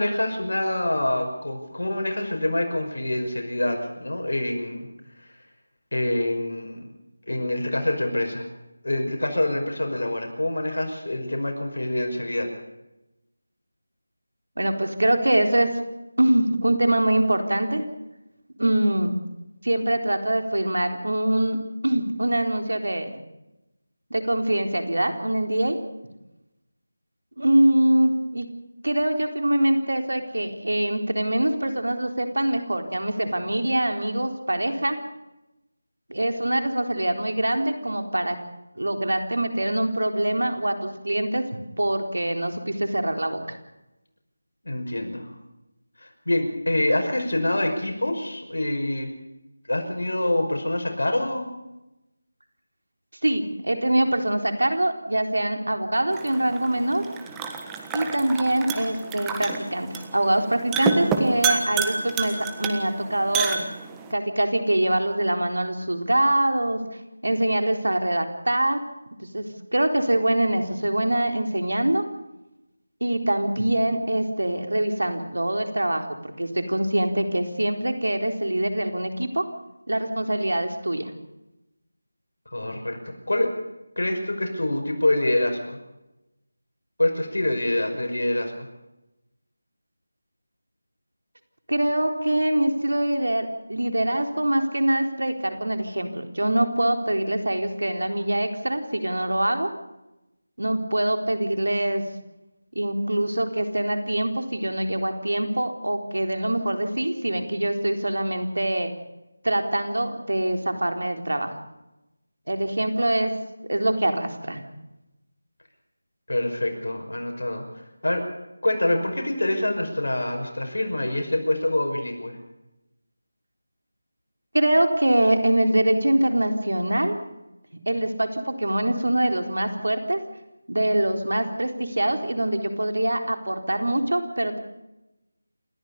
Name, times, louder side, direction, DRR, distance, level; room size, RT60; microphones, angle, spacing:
voice 1, 0.0-4.9 5.9-6.9 7.3-8.5 8.8-12.5 44.6-45.3 46.0-49.1 49.7-51.5 82.5-83.5 84.0-85.8 87.0-88.7 116.3-118.2 118.6-122.4, left 1 dB, 70° left, 3 dB, 5.7 m, -26 dB
voice 2, 14.6-15.8 16.2-17.9 18.6-19.2 19.6-23.2 24.1-25.8 27.4-28.5 28.8-35.0 36.1-38.4 38.8-41.4 41.8-43.6 53.2-57.1 57.9-62.3 62.6-63.7 64.1-66.8 67.2-68.8 69.2-69.5 69.7-72.0 73.0-79.4 79.9-81.1 91.7-99.7 100.6-102.0 102.8-108.9 109.4-111.5 112.5-113.3 113.7-114.6 124.5-127.2 127.9-130.2 130.7-134.6, right 1 dB, 85° right, 5 dB, 4.0 m, -24 dB
sound 1, 56.1-64.1, right 6 dB, 10° right, 1.4 m, -30 dB
28.5 x 14.0 x 6.9 m, 0.94 s
figure-of-eight pair, 170°, 0 cm